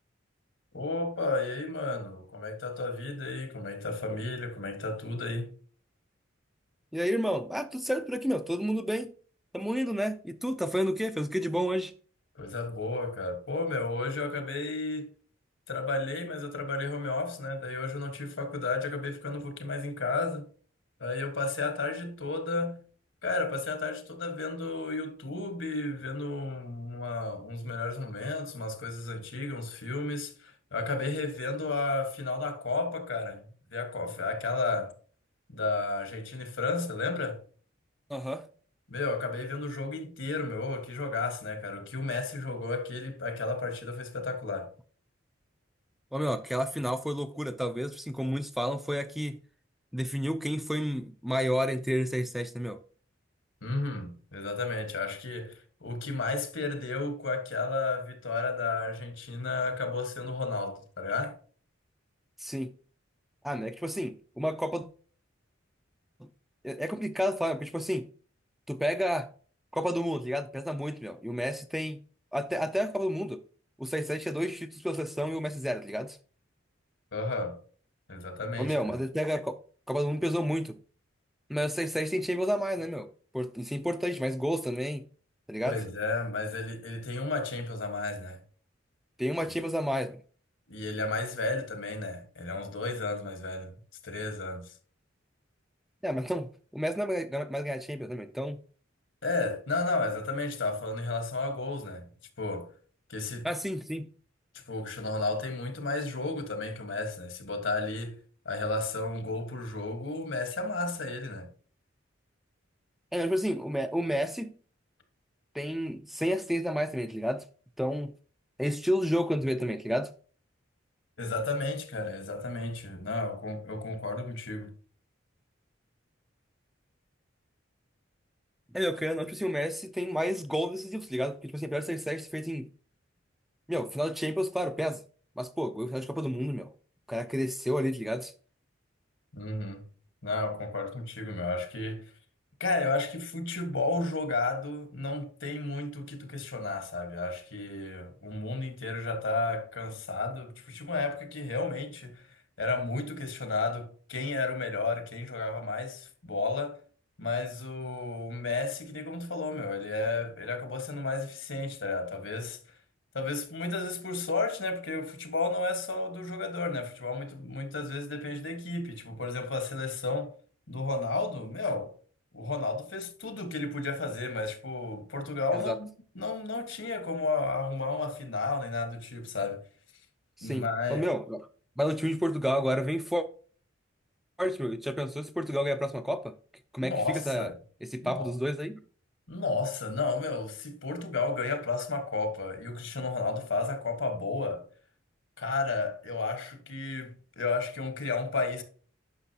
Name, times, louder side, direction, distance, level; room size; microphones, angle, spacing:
voice 1, 0.7-5.5 12.4-15.1 15.7-20.5 21.0-22.8 23.2-34.9 35.5-37.4 38.9-44.7 53.6-61.3 77.1-77.6 78.1-78.7 85.6-88.4 90.7-94.7 99.2-102.1 102.4-102.7 103.1-103.5 104.5-108.2 108.4-111.5 121.2-124.7 139.3-139.8 140.2-142.0 142.6-156.8 157.2-162.6 163.1-170.3 170.7-171.9 172.3-175.9 176.1-179.6 180.4-181.1 186.8-187.5 188.0-188.3 189.3-194.6 195.4-198.6, left 3 dB, 70° left, 1.6 m, -32 dB
voice 2, 6.9-9.1 9.5-11.9 38.1-38.5 46.1-49.4 49.9-52.8 62.4-62.7 63.4-64.9 66.2-66.3 66.6-68.1 68.7-69.3 69.7-72.0 72.3-73.4 73.8-76.2 78.6-79.6 79.9-80.8 81.5-85.1 85.5-85.8 89.2-90.2 96.0-98.6 103.4-104.1 113.1-114.5 115.5-117.4 117.8-118.1 118.6-120.1 128.7-132.7 133.7-135.0 135.4-136.7 137.1-138.3 175.5-175.8 180.4-181.4 181.8-183.3 184.4-186.4 186.7-187.5 187.8-188.8, equal, ahead, 0.4 m, -31 dB
9.7 x 6.2 x 2.9 m
head